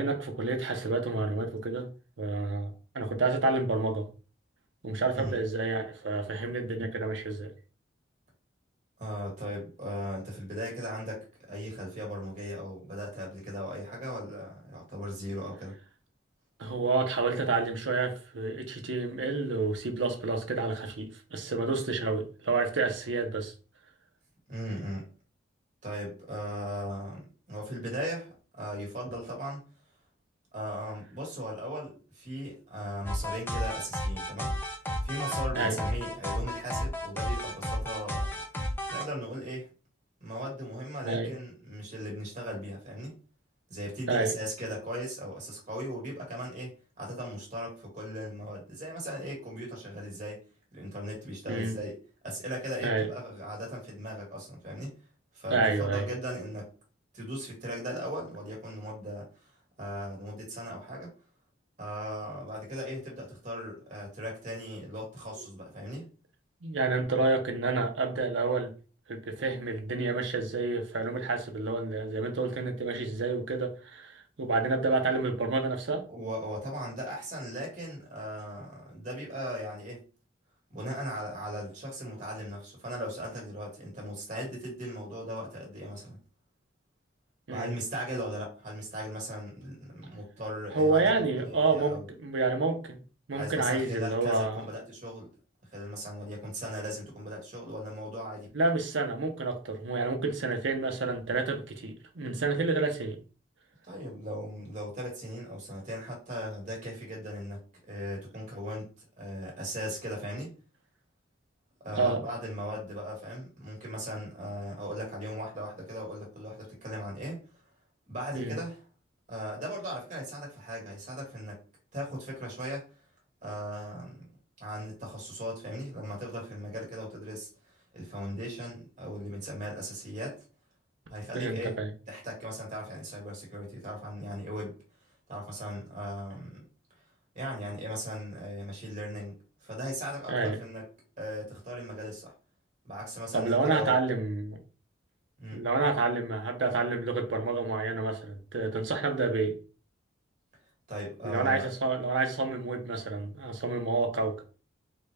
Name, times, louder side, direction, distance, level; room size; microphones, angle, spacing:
voice 1, 0.0-1.9 2.2-4.1 4.8-7.5 16.6-23.5 35.6-35.8 41.0-41.3 44.1-44.3 51.5-51.8 52.8-53.1 55.5-56.1 66.6-68.7 69.1-76.0 87.5-87.7 90.7-93.0 93.3-94.7 98.5-103.2 111.9-112.2 118.3-118.6 131.3-131.9 140.3-140.6 143.3-144.6 145.5-149.6 151.2-154.4, right 3 dB, 75° right, 0.7 m, -29 dB
voice 2, 9.0-15.7 24.5-25.1 25.8-29.6 30.5-34.5 35.0-38.4 38.9-39.7 40.2-43.1 43.7-50.4 50.7-52.0 52.2-54.9 55.3-56.7 57.1-59.3 59.8-61.1 61.8-66.1 76.1-80.0 80.7-86.2 87.5-92.1 93.3-95.3 95.7-98.5 103.8-108.9 109.2-110.5 111.8-117.4 118.1-118.8 119.3-121.6 121.9-122.8 123.4-124.3 124.6-127.5 127.9-130.4 131.1-131.8 132.1-134.7 135.3-136.6 137.3-140.8 141.2-142.3 142.8-144.0 145.4-145.6 150.9-151.7, equal, 40° right, 1.5 m, -38 dB
sound 1, 33.1-39.0, left 1 dB, 10° left, 0.4 m, -32 dB
3.9 x 2.3 x 3.3 m
head